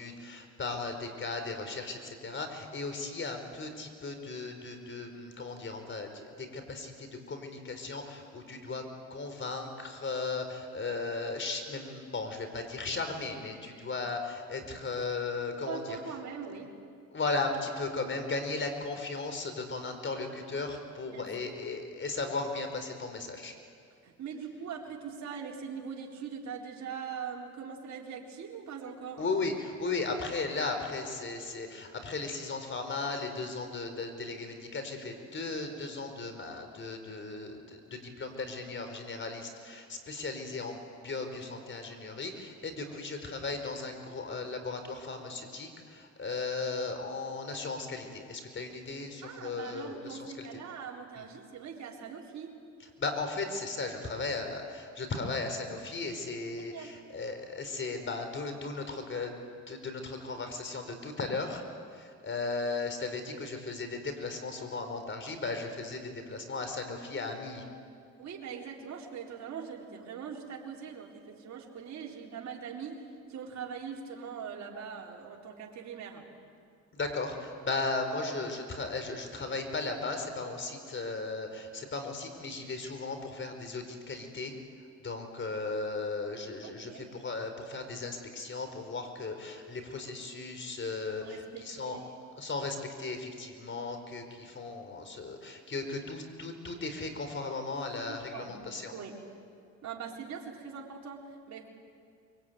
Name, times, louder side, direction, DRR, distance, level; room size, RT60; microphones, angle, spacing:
voice 1, 0.0-8.8 9.1-16.0 17.1-23.5 29.2-40.8 41.0-50.5 51.2-51.3 53.0-59.4 59.7-61.6 61.9-67.6 76.9-84.5 85.0-92.0 92.4-98.9, left 3 dB, 40° left, 6 dB, 4.8 m, -36 dB
voice 2, 15.7-16.8 21.1-21.5 24.0-29.3 42.9-43.0 49.2-52.6 56.7-57.0 68.2-76.3 86.6-87.1 91.2-92.0 98.1-98.6 98.9-99.3 99.8-101.7, right 6 dB, 65° right, -2 dB, 4.1 m, -42 dB
25.0 x 23.0 x 9.4 m, 2.3 s
cardioid pair, 90°, 30 cm